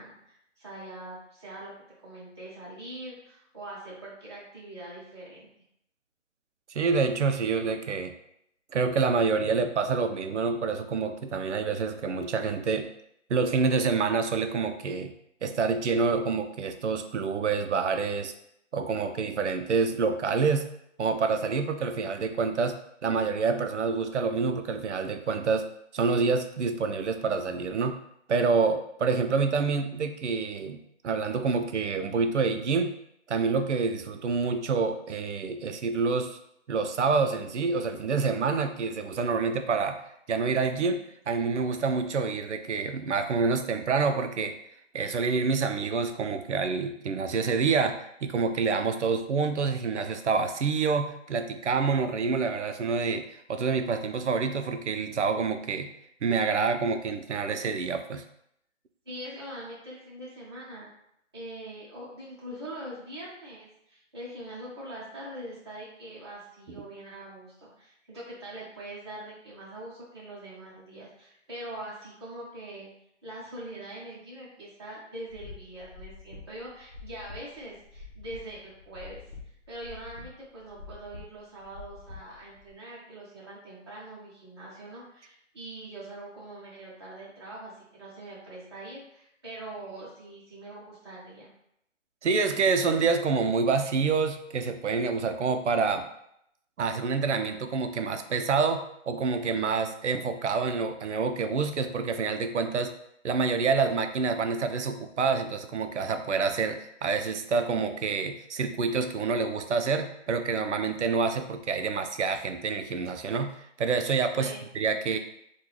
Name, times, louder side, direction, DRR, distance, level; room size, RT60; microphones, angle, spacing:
voice 1, 0.0-1.7 2.0-5.5 59.0-60.9 61.3-72.9 73.2-79.2 79.7-91.5 114.4-114.7, right 1 dB, 20° right, -8 dB, 0.8 m, -43 dB
voice 2, 6.7-8.1 8.7-12.9 13.3-15.1 15.4-18.3 18.7-20.7 21.0-22.8 23.0-25.7 25.9-28.0 28.3-30.8 31.0-33.0 33.3-36.4 36.7-40.0 40.3-44.5 44.9-53.2 53.5-55.9 56.2-58.2 92.2-96.1 96.8-102.9 103.2-113.5 113.8-115.2, right 4 dB, 70° right, 7 dB, 0.5 m, -27 dB
sound 1, 75.3-82.7, left 4 dB, 45° left, 0.8 m, -47 dB
3.7 x 2.3 x 3.0 m, 0.75 s
hypercardioid pair, 170°, 38 cm